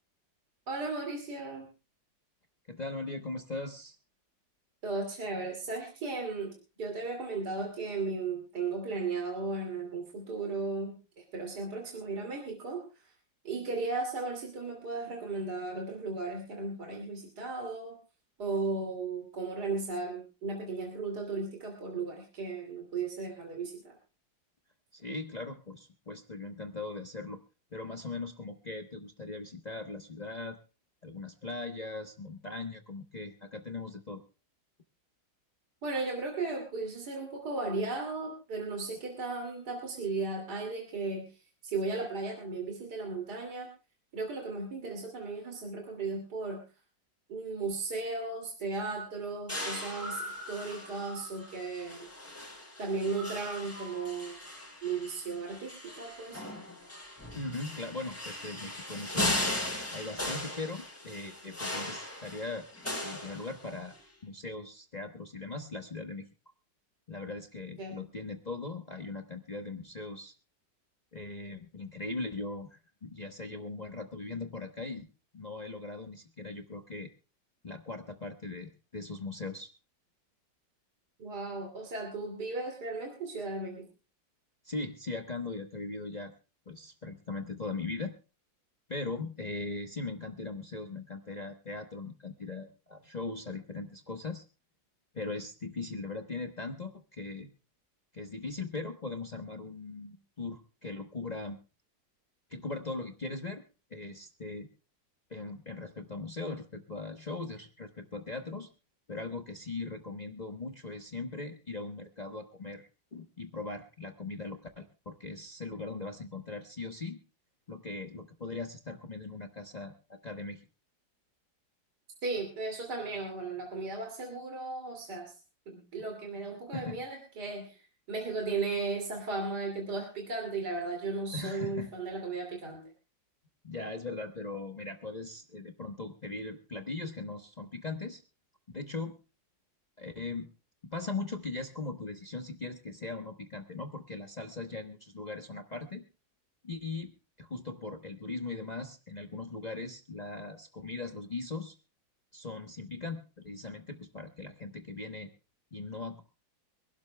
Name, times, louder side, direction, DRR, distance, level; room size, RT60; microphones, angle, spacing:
voice 1, 0.7-1.7 4.8-13.1 13.4-18.0 18.4-23.9 35.8-43.7 44.1-46.6 47.3-52.1 52.8-54.4 54.8-56.6 67.8-68.1 81.2-83.9 122.2-125.4 125.7-132.8, right 3 dB, 60° right, 2 dB, 3.1 m, -36 dB
voice 2, 2.7-4.0 24.9-27.4 27.7-30.6 31.0-34.2 57.3-59.3 59.9-62.7 62.9-64.0 64.2-66.3 67.1-70.3 71.1-75.1 75.3-77.1 77.6-79.7 84.6-86.3 86.7-88.2 88.9-94.4 95.1-97.5 98.1-101.6 102.5-103.6 103.9-104.7 105.3-108.7 109.1-117.2 117.7-120.6 126.7-127.0 131.3-131.9 133.6-138.2 138.7-139.2 140.0-140.5 140.8-146.0 146.6-147.1 147.4-151.7 152.3-155.3 155.7-156.2, left 3 dB, 30° left, 4 dB, 0.9 m, -39 dB
sound 1, 49.5-64.0, left 1 dB, 5° left, 6.9 m, -38 dB
25.5 x 12.0 x 2.2 m, 0.32 s
omnidirectional pair, 2.0 m